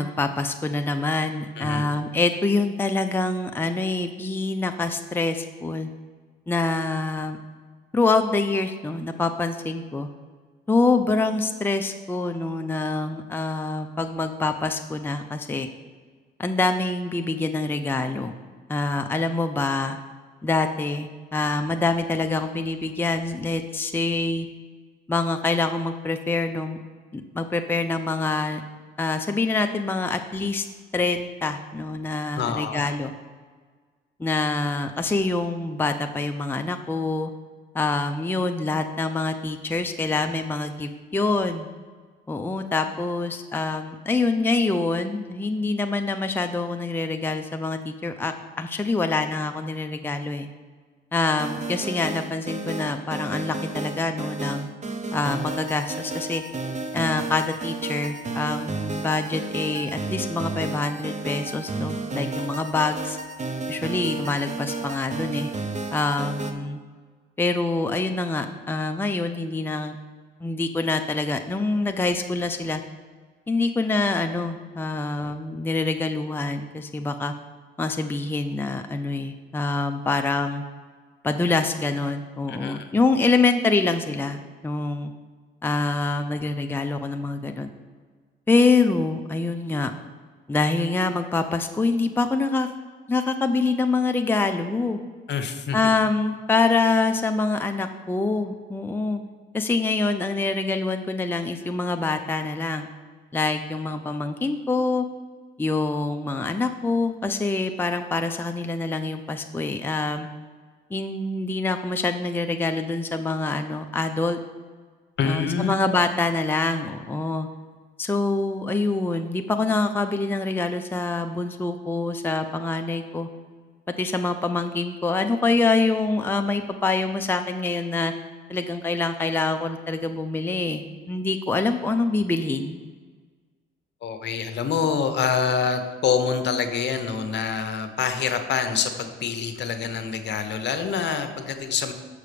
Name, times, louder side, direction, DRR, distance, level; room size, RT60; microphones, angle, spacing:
voice 1, 0.0-5.9 6.5-7.4 7.9-10.1 10.7-15.7 16.4-18.3 18.7-20.0 20.4-24.5 25.1-26.8 27.1-28.6 29.0-30.6 30.9-33.1 34.2-37.3 37.7-41.7 42.3-50.5 51.1-54.7 55.1-56.4 56.9-63.2 63.7-65.5 65.9-66.8 67.4-70.0 70.4-72.8 73.5-77.3 77.8-80.6 81.2-84.4 84.6-85.1 85.6-87.7 88.5-89.9 90.5-92.7 93.1-95.0 95.7-99.2 99.5-102.9 103.3-105.0 105.6-110.3 110.9-114.4 115.2-117.5 118.0-123.3 124.0-128.1 128.5-132.8, left 3 dB, 10° left, 6 dB, 0.5 m, -25 dB
voice 2, 1.6-1.9 32.4-32.9 82.5-82.9 95.3-95.8 115.2-115.8 134.0-141.9, left 6 dB, 60° left, 7 dB, 0.9 m, -26 dB
sound 1, 51.4-66.5, right 3 dB, 35° right, 0.9 m, -32 dB
6.7 x 4.9 x 6.8 m, 1.5 s
cardioid pair, 90°, 20 cm